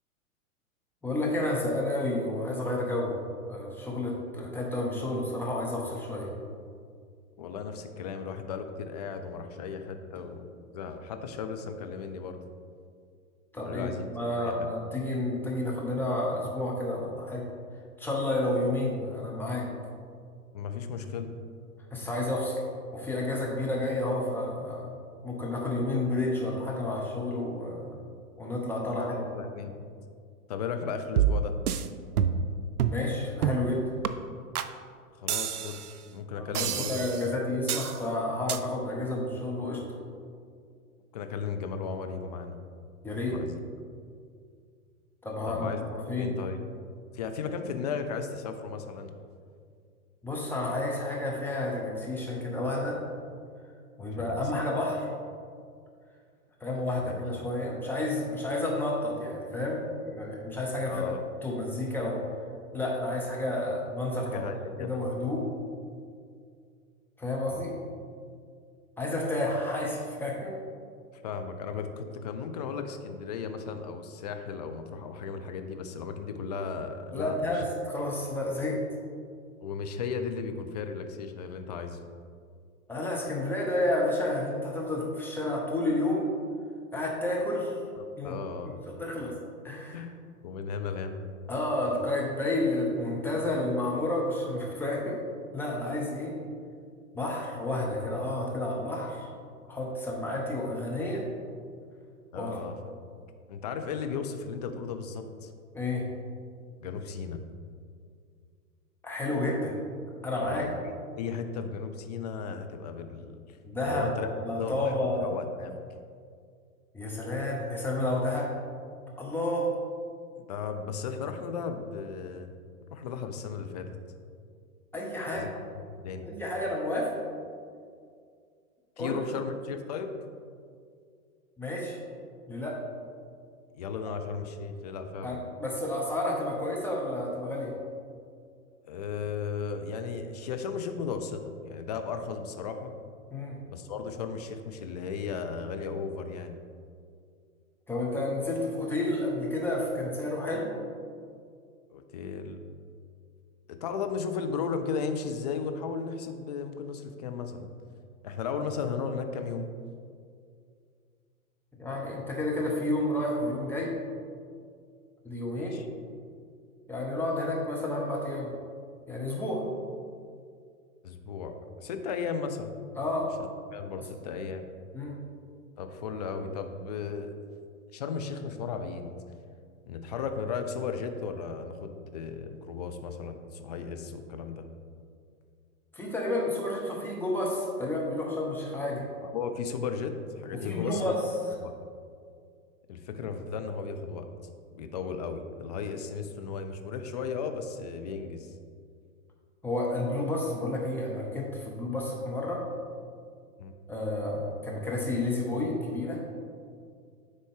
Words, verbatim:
بقول لك انا زهقان قوي وعايز اغير جو. الشغل تعبت قوي من الشغل بصراحه وعايز افصل شويه. والله نفس الكلام، الواحد بقاله كتير قاعد وما راحش اي حته وزهق. حتى الشباب لسه مكلميني برضه، طب بيقولوا لي ايه عايزين ننزل اي حته. ما تيجي تيجي ناخد لنا اسبوع كده ولا حاجه؟ ان شاء الله لو يومين انا معاك. ما فيش مشكله. بس عايز افصل وفي اجازه كبيره جايه اهو، فممكن ناخد يومين بريدج ولا حاجه مع الشغل و... ونطلع طلع حلو. والله جامد. طب ايه رايك في اخر الاسبوع ده؟ ماشي حلو جدا. خلاص فل، ممكن اكلم بس برضه. اجازاتي يسمح فهعرف اخد اجازه من الشغل وقشطه. ممكن اكلم جمال وعمر يجوا معانا. يا بيقولوا ريت. عايزين. طب طب عايز هنروح تروحوا فين فين؟ طيب؟ في في مكان في دماغك عايز تسافروا مثلا؟ بص انا عايز حاجه فيها ريلاكسيشن كده واحده، ويبقى اهم حاجه بحر. فاهم؟ واحده كده شويه، مش عايز مش عايز اتنطط يعني، فاهم؟ يعني مش عايز حاجه فيها اه، نط ومزيكا و... لا انا عايز حاجه منظر حاجه طبيعي هاديه كده كده. وهدوء. فاهم قصدي؟ عايز ارتاح، عايز فاهم. فاهمك. انا كنت كنت- كان ممكن اقول لك اسكندريه مثلا او الساحل او مطروح او حاجه من الحاجات دي، بس الاماكن دي كلها لا لا مش. بس خلاص، لا زهقت. ومش هي دي اللي بيكون فيها الريلاكسيشن اللي انت عايزه. انا اسكندريه ده يا باشا انت هتفضل في الشارع طول اليوم قاعد تاكل، يوم اه، مش هتخلص. ومن هنا لهنا. اه قايتباي المنتزه للمعموره، مش فاهم. لا انا عايز ايه؟ بحر واحده كده، اقعد كده على البحر، احط سماعاتي واغنيه واطلع. اه، فاهم. انت عارف ايه اللي بيوصف اللي انت بتقوله ده بالظبط؟ ايه؟ جنوب سيناء. حلو جدا. انا معاك. اي أي حته في جنوب سيناء هتبقى بال. لو انت دهب رايح ولا كده والله طابة؟ هتروق دماغك. يا سلام يا سلام لو دهب. الله. ده بس احنا رحنا دهب. رحنا دهب السنه اللي فاتت. اي عايزين حاجه. تاني. اي حاجه انا موافق. تيجي قول نروح لي. شرم الشيخ طيب؟ ماشي. ليه لا؟ يلا بينا على شرم الشيخ، ليه لا فعلا. ه- بس الاسعار هتبقى كويسه ولا هتبقى غاليه؟ أه يعني ش- شرم الشيخ متوسطه، يعني دهب ارخص بصراحه. مم. بس برضه شرم الشيخ مش اللي هي غاليه اوفر يعني. طب انت نزلت في اوتيل قبل كده في كان سعره حلو؟ اوتيل. تعالى طب نشوف البروجرام كده يمشي ازاي ونحاول نحسب ممكن نصرف كام مثلا. احنا الاول مثلا هنقعد هناك كام يوم؟ يعني انت كده كده في يوم رايح ويوم جاي، ليومين. ماشي. يعني نقعد هناك مثلا اربع ايام، يعني اسبوع. اسبوع ستة ايام مثلا. مش اه. هتبقى كام برضه ستة ايام. مم. طب فل قوي. طب آه، شرم الشيخ مشوارها بعيد. نتحرك من رأيك سوبر جيت ولا ناخد آه، ميكروباص مثلا سوهاي اس والكلام ده؟ في تقريبا سوبر جيت وفي جو باص تقريبا بيروح شرم الشيخ عادي. هو في سوبر جيت حاجات وفي يجوا برو بس هو باص. بياخد وقت. الفكرة في ده ان هو بياخد وقت بيطول قوي. الهاي اس ميزته ان هو مش مريح شوية اه بس بينجز. هو البلو باص بقول لك ايه، انا ركبت في البلو باص في مره. مم. آه كان كراسي ليزي بوي كبيره.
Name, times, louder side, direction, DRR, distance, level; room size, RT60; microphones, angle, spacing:
voice 1, 1.0-3.2 3.5-6.3 13.5-17.4 18.0-19.6 21.9-22.6 22.9-24.9 25.2-27.9 28.4-29.3 32.9-33.9 36.4-39.8 43.0-43.4 45.2-45.7 46.1-46.4 50.2-53.0 54.0-55.1 56.6-61.1 61.4-62.2 62.7-64.4 64.8-65.4 67.2-67.7 69.0-70.5 77.1-78.8 82.9-86.3 86.9-87.8 88.2-88.3 88.8-89.3 89.6-90.0 91.5-95.2 95.5-96.4 97.1-99.3 99.7-101.2 102.3-102.6 105.7-106.0 109.0-109.7 110.2-110.6 113.7-115.3 116.9-118.5 119.2-119.7 124.9-125.5 126.3-127.1 129.0-129.4 131.6-132.0 132.5-132.8 135.2-137.7 143.3-143.5 147.9-150.7 161.8-163.9 165.2-165.8 166.9-168.5 169.1-169.6 173.0-173.3 174.9-175.2 185.9-189.0 190.5-191.6 199.6-202.6 203.9-206.2, left 1 dB, 5° left, -3 dB, 0.9 m, -30 dB
voice 2, 7.4-12.4 13.6-14.1 14.4-14.7 20.5-21.3 28.8-29.8 30.5-31.5 35.1-35.8 36.1-36.9 37.3-37.4 41.1-42.6 43.3-43.6 45.5-46.6 47.1-49.1 54.1-54.4 56.6-57.1 60.9-61.2 64.3-64.9 67.5-67.7 71.2-77.6 79.6-82.0 88.0-88.8 89.9-90.1 90.4-91.2 102.3-102.7 103.5-105.5 106.8-107.4 110.4-113.4 113.8-114.3 114.6-115.8 120.4-122.5 122.9-123.9 125.3-125.5 125.9-126.3 129.0-130.1 133.7-135.4 138.8-142.9 143.7-146.6 151.9-152.6 153.7-157.7 158.2-159.7 165.5-165.9 171.0-172.7 173.4-174.6 175.8-177.3 177.9-179.1 179.9-184.7 189.2-191.0 191.6-191.7 192.9-194.3 194.7-198.5 203.6-203.7, left 6 dB, 30° left, 6 dB, 0.4 m, -35 dB
sound 1, 31.2-31.9 32.2-32.5 32.8-33.0 33.4-33.7 34.0-34.1 34.5-34.7 35.3-35.9 36.5-37.3 37.7-38.0 38.5-38.6, right 8 dB, 80° right, 0.5 m, -27 dB
9.5 x 3.8 x 3.7 m, 2.2 s
figure-of-eight pair, 110°, 44 cm